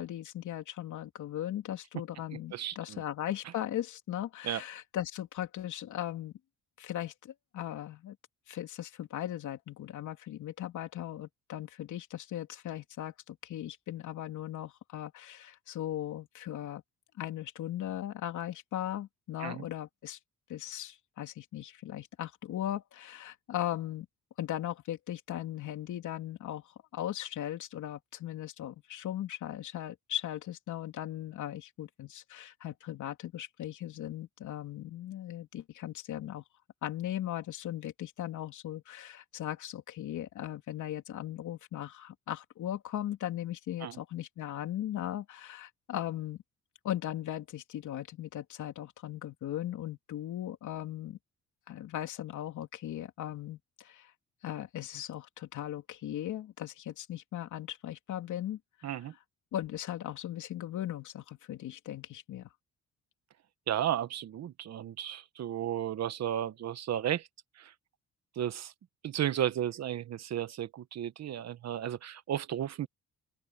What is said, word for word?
Die sind ja halt schon dran gewöhnt, dass du dran Das dass du stimmt. erreichbar ist, ne? Ja. Dass du praktisch, ähm, vielleicht, äh f ist das für beide Seiten gut. Einmal für die Mitarbeiter und dann für dich, dass du jetzt vielleicht sagst: „Okay, ich bin aber nur noch, äh, so für eine Stunde erreichbar“, ne? Mhm. Oder bis bis, weiß ich nicht, vielleicht acht Uhr, ähm, und dann auch wirklich dein Handy dann auch ausstellst oder zumindest auf stumm schal schal schaltest, ne? Und dann, äh ich gut, wenn's halt private Gespräche sind, ähm, äh, die kannst du ja dann auch annehmen, aber dass du dann wirklich dann auch so sagst: „Okay, äh, wenn da jetzt Anruf nach acht Uhr kommt, dann nehme ich den jetzt Mhm. auch nicht mehr an“, ne? Ähm, und dann werden sich die Leute mit der Zeit auch dran gewöhnen und du, ähm, äh, weißt dann auch: „Okay, ähm, äh, es ist auch total okay, dass ich jetzt nicht mehr ansprechbar bin.“ Mhm. Und ist halt auch so 'n bisschen Gewöhnungssache für dich, denke ich mir. Ja, absolut. Und du du hast da du hast da recht. Das beziehungsweise ist eigentlich 'ne sehr, sehr gute Idee einfach. Also, oft rufen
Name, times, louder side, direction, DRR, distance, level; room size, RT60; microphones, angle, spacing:
voice 1, 0.0-6.3 6.8-8.2 8.5-16.8 17.2-20.2 20.5-24.1 24.4-36.4 36.8-46.4 46.8-51.2 51.7-54.1 54.4-59.0 59.5-62.5, left 12 dB, 75° left, 3.1 m, -38 dB
voice 2, 2.5-3.0 4.4-4.6 19.4-19.6 43.8-43.9 58.8-59.1 63.7-67.3 67.6-67.7 68.4-68.7 69.0-72.9, right 11 dB, 60° right, 1.1 m, -34 dB
open air
cardioid pair, 90°, 30 cm